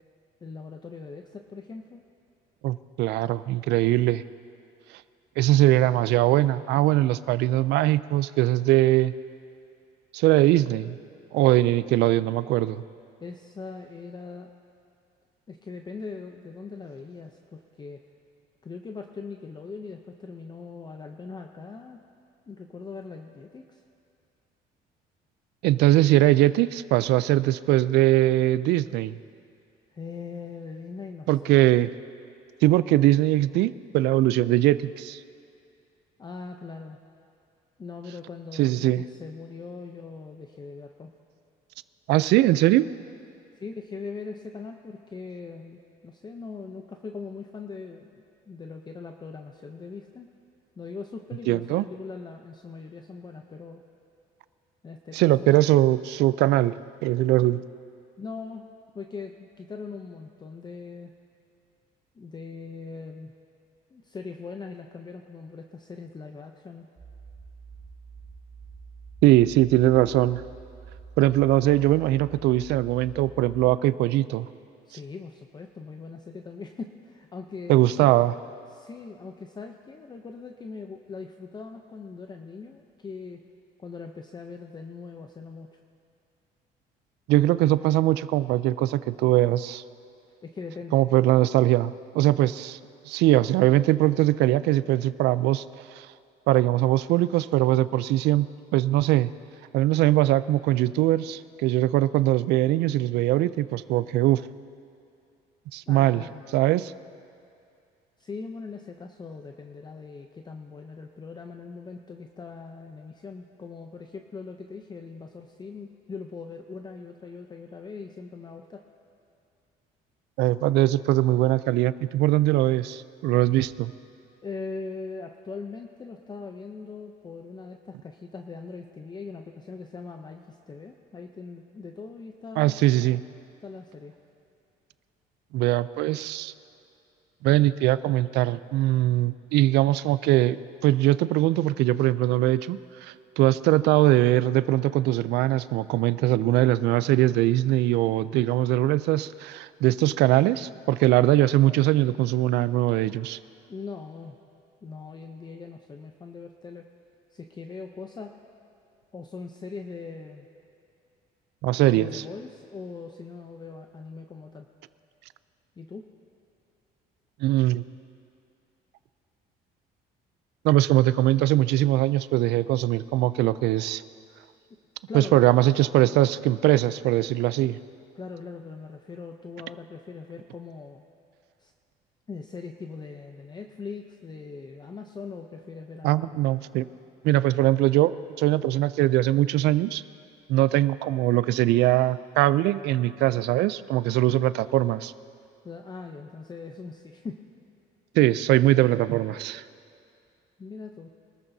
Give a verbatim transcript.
el laboratorio de Dexter, por ejemplo. Uf, claro, increíble. Esa sería demasiado buena. Ah, bueno, Los Padrinos Mágicos, que esa es de... Eso era de Disney. O de Nickelodeon, no me acuerdo. Esa era... Es que depende de, de dónde la veías, porque creo que partió en Nickelodeon y después terminó, al menos acá, recuerdo verla en Jetix. Entonces, si era de Jetix, pasó a ser después de Disney. Eh, Disney no sé. Porque, sí, porque Disney X D fue la evolución de Jetix. Ah, claro. No, pero Sí, sí, cuando sí. se murió yo dejé de verlo. Ah, sí, ¿en serio? Sí, dejé de ver ese canal porque, no sé, no, nunca fui como muy fan de, de lo que era la programación de Disney. No digo sus películas, sus Entiendo. películas la- en su mayoría son buenas, pero en este Sí, lo que era caso, su, su canal, por decirlo así. no, porque quitaron un montón de, de series buenas y las cambiaron como por estas series live action. Sí, sí, tienes razón. Por ejemplo, no sé, yo me imagino que tuviste en algún momento, por ejemplo, Vaca y Pollito. Sí, por supuesto, muy buena serie también. ¿Te Aunque, ¿sabes? gustaba? Sí, aunque ¿sabes qué? Recuerdo que me, gu- la disfrutaba más cuando era niño que cuando la empecé a ver de nuevo hace no mucho. Yo creo que eso pasa mucho con cualquier cosa que tú veas, Es que como depende. por la nostalgia. O sea, pues sí, o sea, obviamente hay productos de calidad que sí pueden ser para ambos, para digamos ambos públicos, pero pues de por sí siempre, pues no sé, a mí me pasaba como con youtubers, que yo recuerdo cuando los veía de niños y los veía ahorita y pues como que, uff, es mal, Ah, ¿sabes? sí, bueno, en ese caso dependerá de qué tan bueno era el programa en el momento que estaba en emisión. Como por ejemplo lo que te dije, el Invasor Sim, yo lo puedo ver una y otra y otra y otra vez y siempre me va a gustar. Eh, debe ser pues de muy buena calidad. ¿Y tú por dónde lo ves? ¿Lo has visto? Eh, actualmente lo estaba viendo por una de estas cajitas de Android T V. Hay una aplicación que se llama Magis T V. Ahí tienen de todo y Ah, está, sí, sí, sí. está la serie. Vea, pues. Ven y te iba a comentar, mm, y digamos como que, pues yo te pregunto porque yo por ejemplo no lo he hecho, ¿tú has tratado de ver de pronto con tus hermanas, como comentas, alguna de las nuevas series de Disney o digamos de alguna de estas, de estos canales? Porque la verdad yo hace muchos años no consumo nada nuevo de ellos. No, no, hoy en día ya no soy muy fan de ver tele. Si es que veo cosas, o son series de No como The series. Voice, o si no veo anime como tal. ¿Y tú? Mm, No, pues como te comento, hace muchísimos años pues dejé de consumir como que lo que es, pues Claro, programas hechos por estas empresas, por decirlo así. claro, claro, pero me refiero, tú ahora prefieres ver como eh, series tipo de, de Netflix, de Amazon, o prefieres ver Ah, anime. no, sí. Mira, pues por ejemplo, yo soy una persona que desde hace muchos años no tengo como lo que sería cable en mi casa, ¿sabes? Como que solo uso plataformas. Ah, ya, entonces es un sí. Sí, soy muy de plataformas. Mira tú.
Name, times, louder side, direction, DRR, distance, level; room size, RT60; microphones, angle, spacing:
voice 1, 0.4-2.0 13.2-14.5 15.5-18.0 18.6-22.0 22.5-23.8 29.9-31.5 36.2-37.0 37.8-41.1 43.6-50.3 50.8-53.8 54.8-55.6 58.2-58.7 58.9-61.1 62.2-63.3 63.9-66.9 74.9-78.2 78.7-83.4 83.8-85.8 90.4-91.0 105.9-106.4 108.2-118.8 124.4-132.8 133.6-134.1 153.7-154.4 154.8-156.8 157.3-158.3 159.1-160.5 161.9-164.7 165.8-166.1 175.1-175.5 178.1-181.0 181.6-181.7 182.3-186.4 195.6-197.4 200.6-201.1, left 4 dB, 25° left, 4 dB, 0.6 m, -40 dB
voice 2, 2.6-4.2 5.4-9.1 10.1-11.0 11.3-12.8 25.6-29.2 31.3-31.9 32.6-35.2 38.6-39.0 42.1-42.9 51.5-51.9 55.1-56.7 57.0-57.6 69.2-70.4 71.2-74.5 77.7-78.3 87.3-89.8 90.9-92.8 93.1-95.6 96.0-96.1 96.5-99.3 99.7-104.4 105.7-106.2 106.5-106.9 120.4-123.9 132.6-133.2 135.5-136.5 137.4-140.6 140.8-153.4 161.6-162.2 167.4-167.8 170.6-174.0 175.1-177.8 186.0-186.9 187.2-188.1 188.4-190.0 190.5-195.1 198.1-199.6, right 15 dB, 85° right, 17 dB, 0.4 m, -21 dB
sound 1, 67.0-73.8, right 5 dB, 15° right, 1.4 m, -46 dB
24.0 x 13.5 x 2.7 m, 2.5 s
cardioid pair, 110°, 17 cm